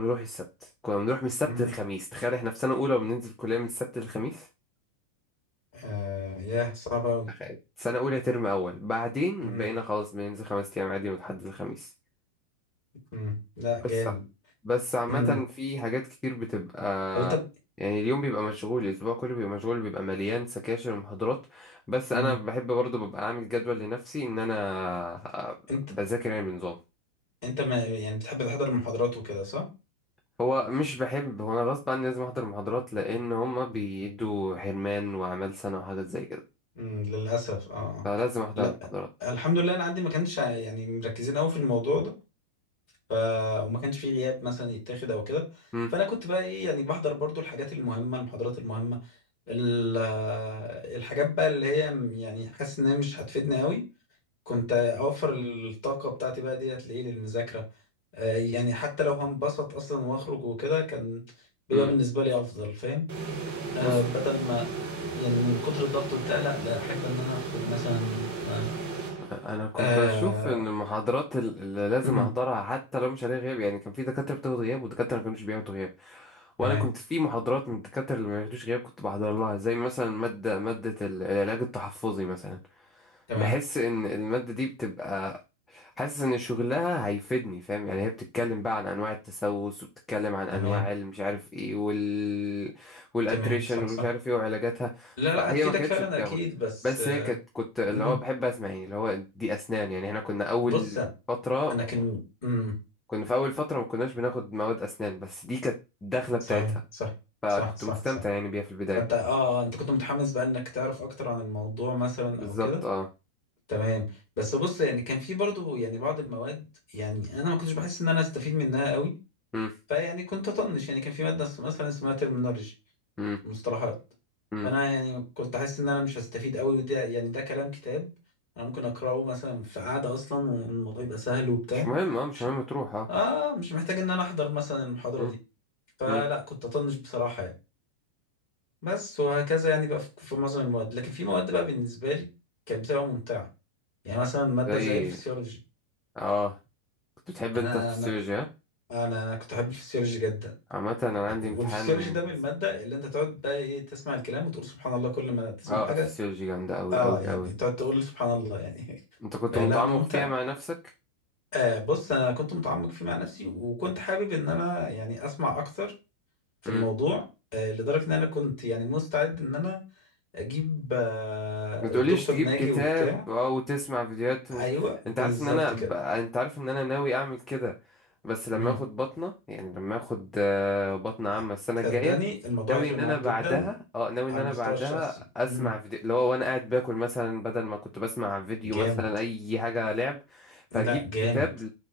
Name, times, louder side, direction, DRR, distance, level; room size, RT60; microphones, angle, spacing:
voice 1, 0.0-4.5 7.4-7.5 7.8-11.9 13.8-14.0 14.6-17.3 17.8-25.5 25.9-26.8 30.4-36.2 38.0-39.1 45.7-45.9 61.7-61.9 63.8-64.0 69.2-82.6 82.9-85.4 85.7-96.4 96.8-100.9 101.4-101.7 103.1-105.7 106.0-106.6 107.4-109.0 112.4-113.1 119.5-119.7 123.2-123.4 124.5-124.7 131.7-133.1 135.2-135.3 136.1-136.2 144.7-145.2 146.2-146.6 147.3-148.5 150.7-152.2 155.7-155.9 156.2-157.5 159.2-160.5 166.7-166.8 171.8-174.6 175.2-177.7 178.2-182.2 182.7-191.0 191.3-191.7, left 2 dB, 15° left, 2 dB, 0.5 m, -30 dB
voice 2, 5.7-7.3 9.4-9.7 13.1-14.2 15.1-15.4 17.1-17.4 22.1-22.3 25.7-25.8 27.4-29.7 36.8-38.1 38.6-38.7 39.2-42.1 43.1-45.4 45.9-49.0 49.5-53.8 54.5-57.6 58.1-61.2 61.7-63.1 63.7-64.7 65.0-68.7 69.8-70.5 72.0-72.3 76.6-76.9 83.3-83.5 90.5-90.8 93.3-93.6 95.2-97.3 97.9-98.2 100.6-101.1 101.7-102.7 106.5-106.7 107.0-107.1 107.6-108.0 109.0-112.8 113.7-114.1 114.4-116.6 116.9-119.1 119.9-122.7 123.4-124.0 124.6-128.1 128.6-131.9 132.4-132.5 133.1-135.4 136.0-137.5 138.8-142.3 142.7-143.5 144.0-145.6 147.5-148.1 148.9-150.5 151.4-156.1 156.9-158.8 159.5-160.3 161.5-165.9 166.6-167.2 167.5-169.8 170.3-173.3 174.6-175.9 178.5-178.8 181.3-181.4 181.8-183.7 184.3-185.0 185.4-185.7 188.6-189.0 190.7-191.5, left 3 dB, 50° left, -2 dB, 1.7 m, -29 dB
sound 1, 63.1-69.8, right 3 dB, 60° right, 0.9 m, -35 dB
3.0 x 2.3 x 2.5 m, 0.27 s
figure-of-eight pair, 90°, 0 cm